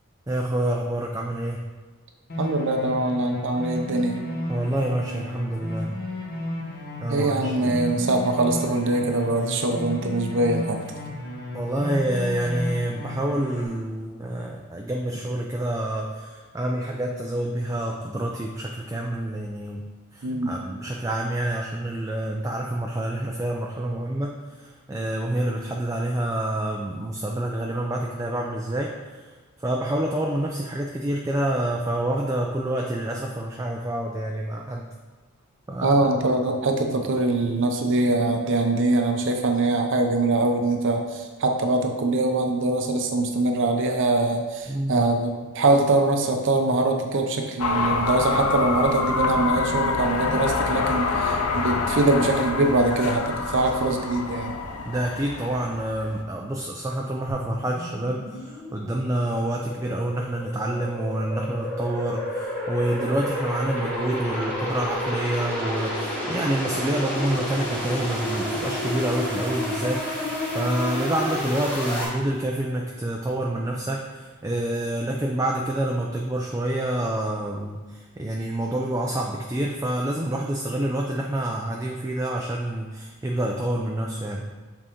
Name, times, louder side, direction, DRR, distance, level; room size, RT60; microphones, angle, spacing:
voice 1, 0.3-1.6 4.5-5.9 7.0-7.8 11.5-19.8 20.1-29.2 29.6-34.9 35.7-36.0 44.7-45.0 54.9-84.5, right 1 dB, 15° right, 0 dB, 0.4 m, -27 dB
sound 1, 2.3-13.6, left 1 dB, 50° left, 1.1 m, -33 dB
voice 2, 2.4-4.2 7.1-10.8 20.2-20.5 35.8-54.6, right 2 dB, 55° right, 4 dB, 0.6 m, -23 dB
sound 2, 47.6-56.2, left 4 dB, 80° left, 0.6 m, -27 dB
sound 3, 57.3-72.1, left 1 dB, 10° left, 1.5 m, -30 dB
7.4 x 4.1 x 3.7 m, 1.4 s
head